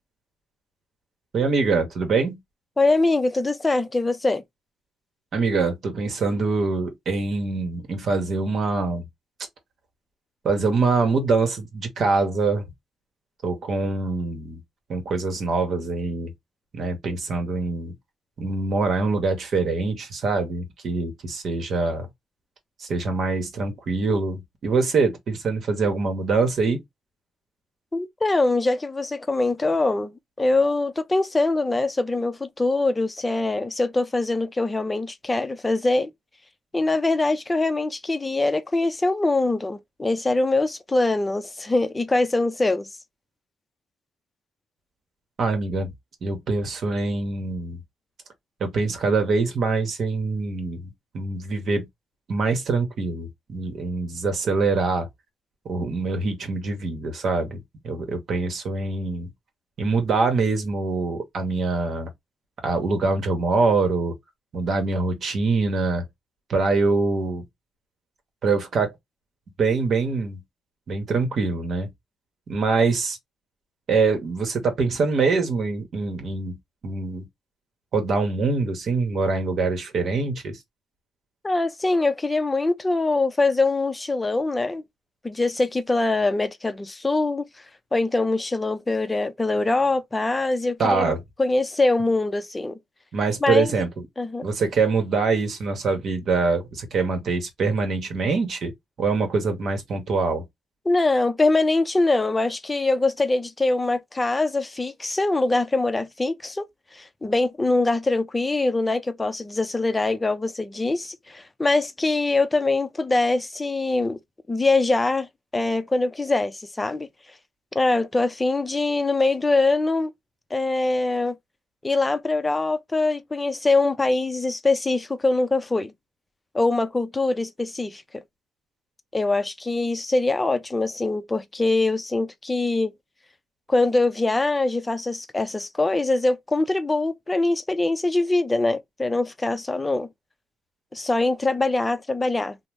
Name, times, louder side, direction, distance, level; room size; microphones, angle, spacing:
voice 1, 1.3-2.4 5.3-9.0 10.4-12.6 13.4-14.6 14.9-16.3 16.7-17.9 18.4-22.1 22.8-26.8 45.4-45.9 46.2-47.8 48.6-51.9 52.3-55.1 55.6-57.6 57.8-59.3 59.8-62.1 62.6-64.1 64.5-66.0 66.5-67.4 68.4-68.9 69.6-70.4 70.9-71.9 72.5-73.2 73.9-76.6 76.8-77.3 77.9-80.6 90.8-91.2 93.1-93.9 94.4-98.7 99.0-100.4, right 4 dB, 60° right, 0.9 m, -24 dB
voice 2, 2.8-4.4 27.9-30.1 30.4-36.1 36.7-42.9 81.4-84.8 85.2-87.5 87.9-91.1 91.4-92.8 93.4-93.7 94.2-94.4 100.9-106.7 106.9-114.2 114.5-115.3 115.5-117.1 117.7-120.1 120.5-121.4 121.8-125.9 126.5-128.2 129.1-132.9 133.7-140.1 140.9-142.6, left 2 dB, 20° left, 0.5 m, -23 dB
2.8 x 2.0 x 3.3 m
cardioid pair, 90°, 0 cm